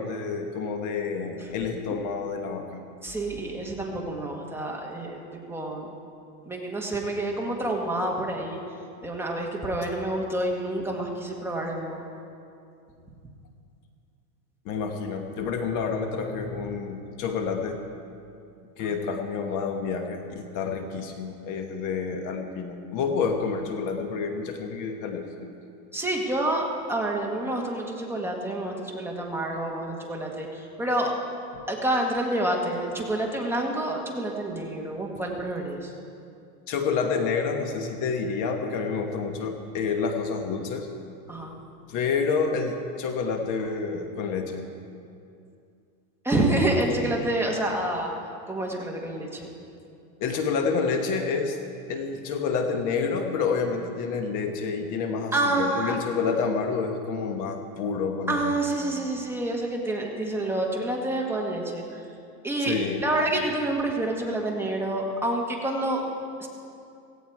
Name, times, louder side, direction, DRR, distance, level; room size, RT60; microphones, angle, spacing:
voice 1, 0.0-2.8 14.6-17.8 18.8-25.5 31.5-31.6 36.7-40.9 41.9-44.7 50.2-51.6 51.9-58.6 62.6-63.1, left 5 dB, 40° left, 5 dB, 1.3 m, -28 dB
voice 2, 3.0-5.2 5.5-5.9 6.5-8.6 9.0-12.0 25.9-31.1 31.7-35.9 41.3-41.5 46.2-48.1 48.5-49.5 55.3-55.9 58.3-61.8 62.4-62.7 63.0-66.0 66.4-66.5, right 1 dB, 5° right, -1 dB, 1.5 m, -28 dB
17.0 x 16.5 x 4.8 m, 2.5 s
supercardioid pair, 140°, 49 cm